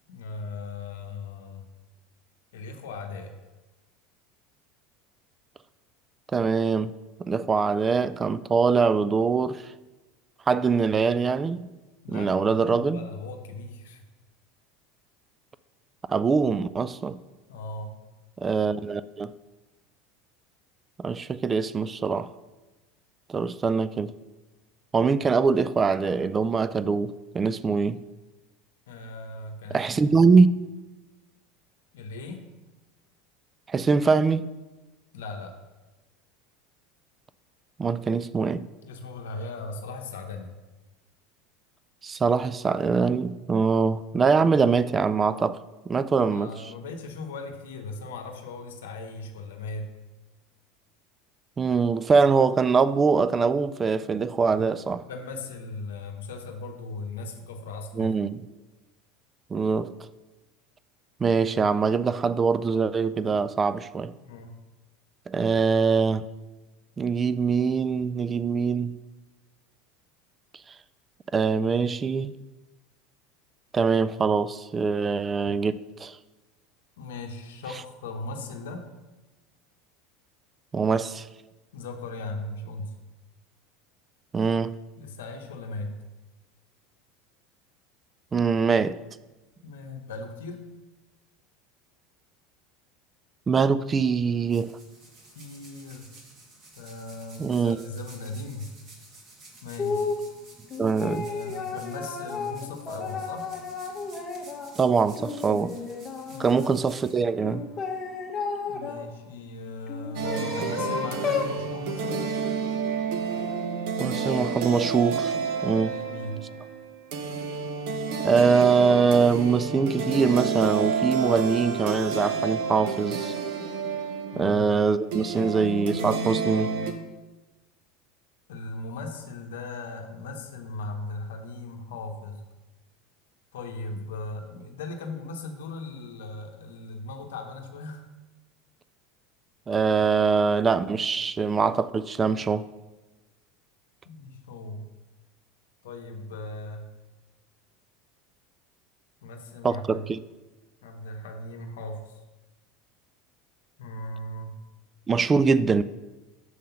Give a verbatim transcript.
Ah, الإخوة أعداء. تمام. الإخوة أعداء كان طالع بدور حد من العيال يعني، من أيوة، أولاد اللي هو الراجل. اللي هو الكبير. أبوهم أصلا. اه. آه. أنا مش فاكر اسمه الصراحة. طب استنى كده. هو مين كان أبو الإخوة أعداء اللي هم قتلوه؟ كان اسمه إيه؟ آه، كان حسين اسمه فهمي. الإيه؟ حسين فهمي. لا لا. أمال كان اسمه إيه؟ اسمه في الحقيقة صلاح السعدني. صلاح السعداني. اه لا يا عم، ده مات يا عم، أعتقد مات ولا ما ما ما ماتش. بقتش أشوفه بقالي كتير، بس أنا معرفش هو لسه عايش ولا مات. مم، فعلا هو كان أبوه كان أبوه في, في الإخوة أعداء صح. وكان مثل مسلسل برضو الناس في كفر عسكر. مم. بالظبط. ماشي يا عم، أجيب لك حد برضه زيه كده صعب شوية. مم. آه. نجيب مين نجيب مين آه ماشي. تمام خلاص، آه جبت. مش الشخص ده الممثل ده ممثل. ذكر يعني مش أنثى؟ مم. لسه عايش ولا مات؟ مم، مات. مات بقاله كتير. بقاله كتير. كتير. آه، مم. بيتقال الزمن القديم. ماشي. آه، كان مثل نجوم صف أول صح؟ طبعا صف أول. كان ممكن صف تاني كمان. ماشي. آه، كان مثل مع حد مشهور مثلا؟ ممثل مع حد مشهور. مم. زي مين؟ آه ممثلين كتير مثلا، وفي مغنيين كمان زي عبد الحليم حافظ. آه ممثلين زي سعاد حسني. الممثل ده مثل مع عبد الحليم حافظ. طيب، آه، ده اللي كان بيمثل دور ال- اللي دماغه تعبانة شوية. آه لا، مش ما اعتقدش، لا مش هو. مش هو. طيب، آه، مثل مع فكر كده. عبد الحليم حافظ. مم، مشهور جدا.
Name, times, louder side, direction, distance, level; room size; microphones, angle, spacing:
voice 1, 0.1-1.6 2.5-3.3 12.0-14.0 17.5-17.9 28.9-30.2 31.9-32.4 35.1-35.6 38.8-40.5 46.2-49.9 55.1-58.1 64.2-64.6 77.0-78.9 81.7-82.9 85.0-86.0 89.6-90.6 95.3-96.1 96.7-98.7 99.6-100.1 101.1-103.5 106.3-106.6 108.6-112.3 115.8-116.4 123.9-124.0 124.3-124.7 128.5-132.4 133.5-138.1 144.0-144.9 145.8-146.9 149.2-150.0 150.8-152.2 153.8-154.6, left 2 dB, 85° left, 0.8 m, -38 dB
voice 2, 6.3-6.9 7.3-9.6 10.5-11.6 12.1-13.0 16.1-17.2 18.4-19.3 21.0-22.3 23.3-24.1 24.9-28.0 29.7-30.5 33.7-34.4 37.8-38.7 42.0-45.6 45.9-46.5 51.6-55.0 58.0-58.4 59.5-59.9 61.2-64.1 65.3-66.3 67.0-69.0 71.3-72.3 73.7-76.2 80.7-81.3 84.3-84.7 88.3-89.0 93.5-94.7 97.4-97.8 100.8-101.3 104.8-105.8 106.4-107.7 114.0-115.3 115.6-115.9 118.2-123.3 124.4-126.7 139.7-142.7 149.6-150.2 155.1-155.8, right 5 dB, 25° right, 0.3 m, -23 dB
sound 1, 94.2-107.8, right 2 dB, 45° right, 2.0 m, -52 dB
sound 2, 99.8-100.2 100.7-104.7 105.2-106.7 107.4-109.1 109.9-111.6, left 5 dB, 30° left, 1.1 m, -32 dB
sound 3, 110.2-126.9, right 5 dB, 70° right, 0.7 m, -30 dB
6.3 x 3.7 x 5.7 m
hypercardioid pair, 95°, 0 cm